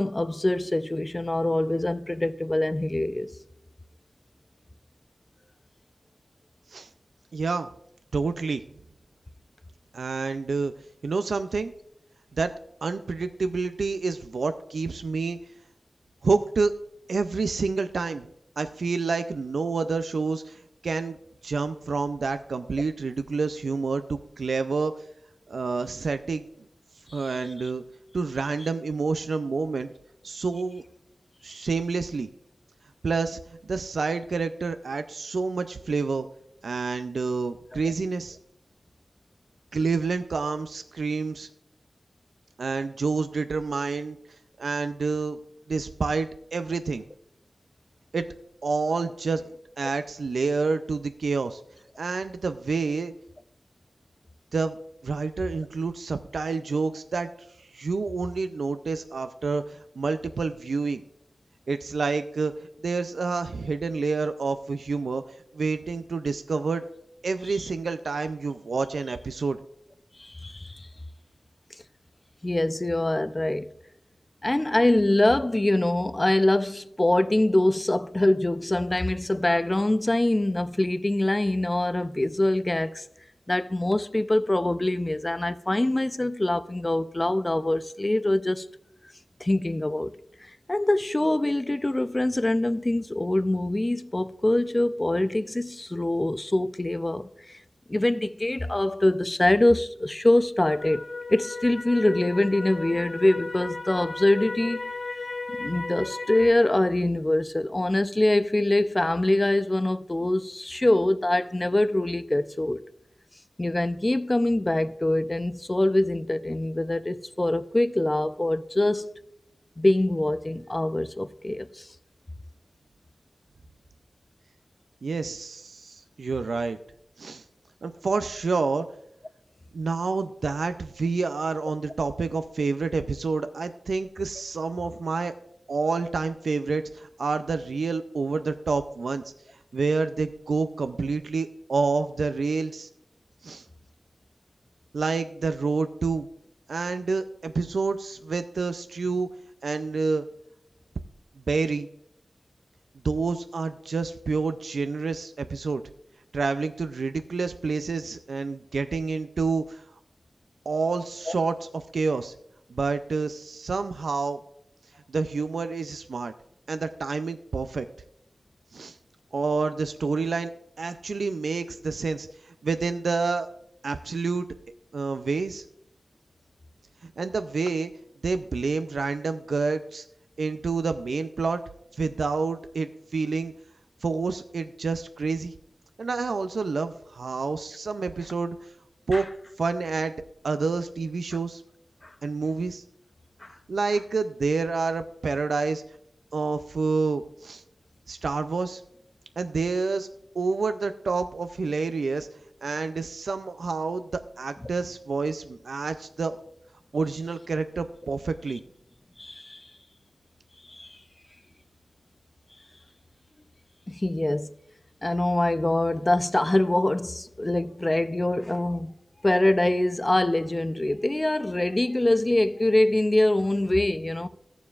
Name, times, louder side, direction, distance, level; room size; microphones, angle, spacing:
voice 1, 0.0-3.3 27.1-27.2 70.2-70.9 72.4-73.7 74.4-83.0 83.5-88.7 89.4-90.1 90.7-97.6 97.9-104.8 105.6-112.8 113.6-119.2 119.8-121.9 161.3-161.4 189.1-189.2 192.0-192.1 193.4-193.5 209.2-209.7 210.7-211.0 213.9-214.5 215.0-218.9 219.2-224.3, left 1 dB, 25° left, 0.6 m, -24 dB
voice 2, 7.3-7.7 8.1-8.6 9.9-10.7 11.0-11.7 12.3-12.5 12.8-15.4 16.2-16.7 17.1-18.3 18.6-21.2 21.4-24.9 25.5-26.4 27.1-27.8 28.1-29.9 30.2-30.8 31.4-32.3 33.0-36.2 36.6-38.4 39.7-41.5 42.6-44.2 44.6-45.4 45.7-47.0 48.1-48.2 48.6-49.4 49.8-51.6 52.0-53.1 54.5-54.8 55.0-57.3 57.6-61.0 61.7-65.2 65.5-66.9 67.2-69.6 125.0-126.8 127.2-127.4 127.8-128.9 129.7-135.3 135.7-139.2 139.7-142.9 143.4-143.7 144.9-146.3 146.7-149.3 149.6-150.2 151.5-151.9 153.0-155.8 156.3-159.8 160.7-162.3 162.7-164.4 165.1-166.3 166.7-167.8 168.7-169.0 169.3-170.5 170.8-173.5 173.8-174.5 174.9-175.6 177.0-177.9 178.2-180.1 180.4-181.6 181.9-183.5 184.0-185.5 186.0-188.7 189.1-189.3 189.6-190.1 190.4-191.6 192.2-192.8 193.7-195.8 196.3-197.6 198.1-198.8 199.4-200.1 200.3-202.3 202.6-206.4 206.9-208.6, right 4 dB, 90° right, 0.4 m, -28 dB
sound 1, 100.6-106.5, left 3 dB, 65° left, 0.6 m, -35 dB
16.5 x 7.0 x 2.4 m
wide cardioid pair, 75°, 0 cm